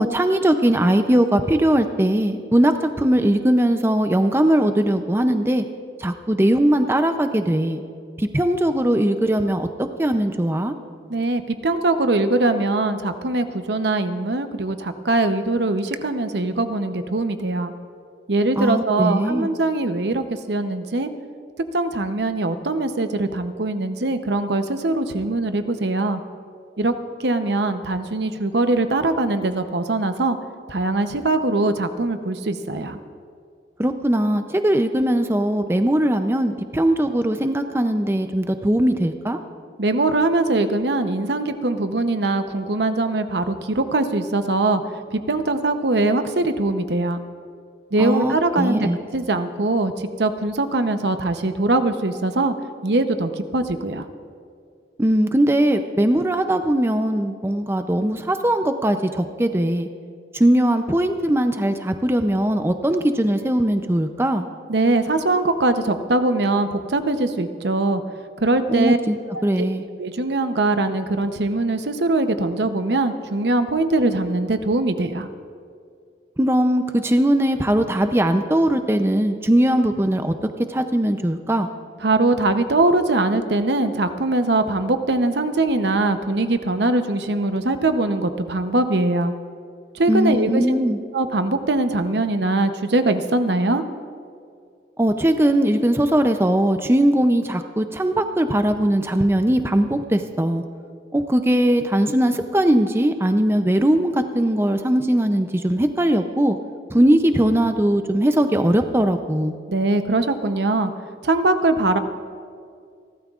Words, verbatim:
어 창의적인 아이디어가 필요할 때 문학 작품을 읽으면서 영감을 얻으려고 하는데 자꾸 내용만 따라가게 돼. 비평적으로 읽으려면 어떻게 하면 좋아? 네, 비평적으로 읽으려면 작품의 구조나 인물, 그리고 작가의 의도를 의식하면서 읽어보는 게 도움이 돼요. 예를 아, 들어서 한 그래. 문장이 왜 이렇게 쓰였는지, 특정 장면이 어떤 메시지를 담고 있는지 그런 걸 스스로 질문을 해보세요. 이렇게 하면 단순히 줄거리를 따라가는 데서 벗어나서 다양한 시각으로 작품을 볼 수 있어요. 그렇구나. 책을 읽으면서 메모를 하면 비평적으로 생각하는데 좀 더 도움이 될까? 메모를 하면서 읽으면 인상 깊은 부분이나 궁금한 점을 바로 기록할 수 있어서 비평적 사고에 확실히 도움이 돼요. 내용을 아, 그래. 따라가는데 알 그치지 않고 직접 분석하면서 다시 돌아볼 수 있어서 이해도 더 깊어지고요. 음, 근데 메모를 하다 보면 뭔가 너무 사소한 것까지 적게 돼. 중요한 포인트만 잘 잡으려면 어떤 기준을 세우면 좋을까? 네, 사소한 것까지 적다 보면 복잡해질 수 있죠. 그럴 때 오, 진짜 그래. "왜 중요한가?"라는 그런 질문을 스스로에게 던져보면 중요한 포인트를 잡는 데 도움이 돼요. 그럼 그 질문에 바로 답이 안 떠오를 때는 중요한 부분을 어떻게 찾으면 좋을까? 바로 답이 떠오르지 않을 때는 작품에서 반복되는 상징이나 분위기 변화를 중심으로 살펴보는 것도 방법이에요. 최근에 읽으신 음. 책에서 반복되는 장면이나 주제가 있었나요? 어, 최근 읽은 소설에서 주인공이 자꾸 창밖을 바라보는 장면이 반복됐어. 어, 그게 단순한 습관인지 아니면 외로움 같은 걸 상징하는지 좀 헷갈렸고 분위기 변화도 좀 해석이 어렵더라고. 네, 그러셨군요. 창밖을 바라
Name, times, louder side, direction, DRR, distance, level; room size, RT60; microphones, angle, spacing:
voice 1, 0.0-5.6 6.0-7.8 8.2-9.7 10.0-10.7 18.6-19.5 33.8-39.4 48.0-49.0 55.0-59.9 60.3-64.4 68.7-69.2 69.4-69.8 76.4-80.3 80.7-81.7 90.1-91.0 95.0-100.6 101.1-106.6 106.9-109.6, right 1 dB, 15° right, 7 dB, 0.5 m, -20 dB
voice 2, 11.1-17.7 18.3-21.1 21.7-26.2 26.8-26.9 27.2-30.4 30.7-33.0 39.8-44.8 45.1-47.2 47.9-52.5 52.8-54.0 64.7-68.0 68.4-69.0 69.3-69.7 70.0-75.3 82.0-89.3 89.9-90.8 91.1-93.8 109.7-110.9 111.2-112.0, right 2 dB, 75° right, 8 dB, 0.8 m, -22 dB
29.5 x 12.5 x 2.4 m, 2.3 s
head